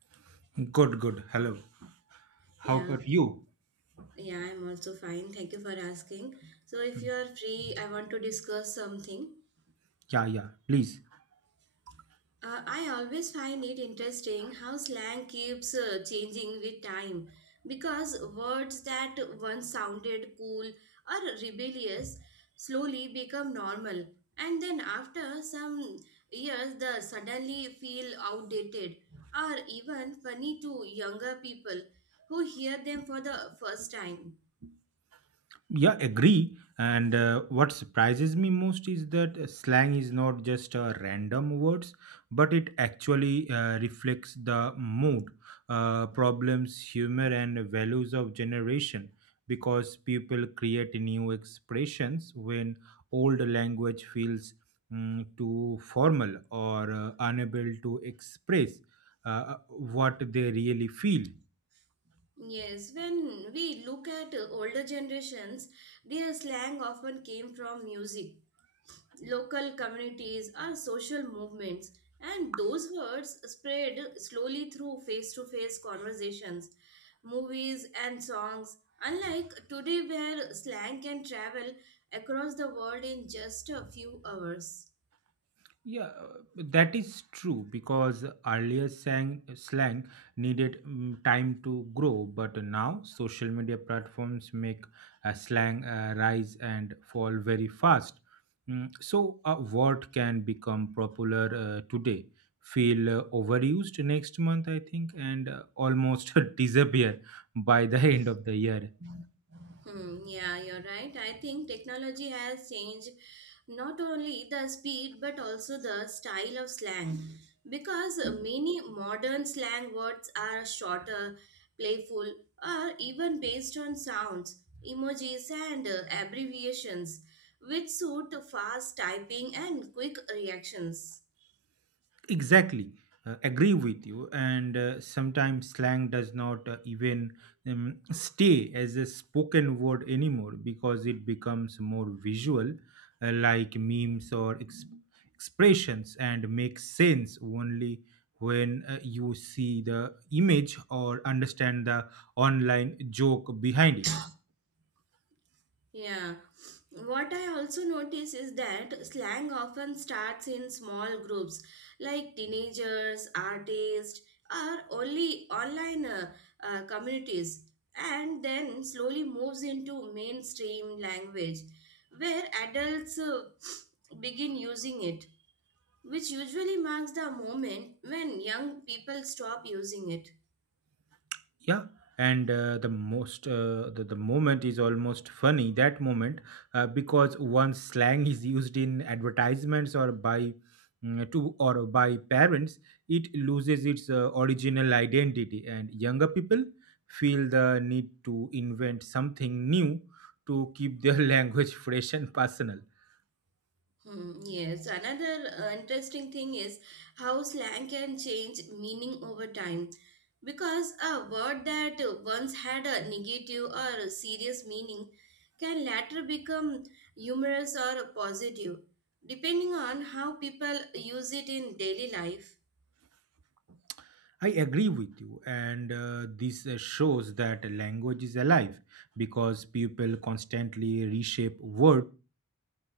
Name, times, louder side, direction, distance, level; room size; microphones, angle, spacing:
voice 1, 0.6-1.9 2.6-3.4 4.0-4.1 7.0-7.1 10.1-11.0 34.6-34.7 35.7-49.1 49.5-51.4 51.7-52.7 53.1-54.4 54.9-58.1 58.5-58.7 59.2-61.3 85.9-94.8 95.2-98.1 98.7-102.2 102.7-108.9 118.2-118.4 132.3-132.9 133.3-137.3 137.7-142.8 143.2-145.0 145.4-148.0 148.4-154.0 181.7-181.9 182.2-190.5 191.0-192.7 193.1-196.7 197.1-200.0 200.5-202.8 224.4-228.8 229.2-232.0, right 5 dB, 70° right, 0.6 m, -28 dB
voice 2, 2.6-3.0 4.2-9.3 12.4-17.4 17.6-20.7 21.1-22.2 22.6-24.1 24.4-26.0 26.3-31.9 32.3-34.3 62.4-68.4 68.9-71.9 72.2-84.7 109.0-109.2 109.5-121.5 121.8-124.5 124.8-127.2 127.6-131.1 154.0-154.3 155.9-164.2 164.5-167.6 167.9-171.8 172.1-173.8 174.1-175.3 176.0-180.3 204.0-210.0 210.4-215.1 215.6-218.8 219.2-222.5, right 4 dB, 50° right, 1.1 m, -36 dB
14.5 x 11.0 x 4.8 m
head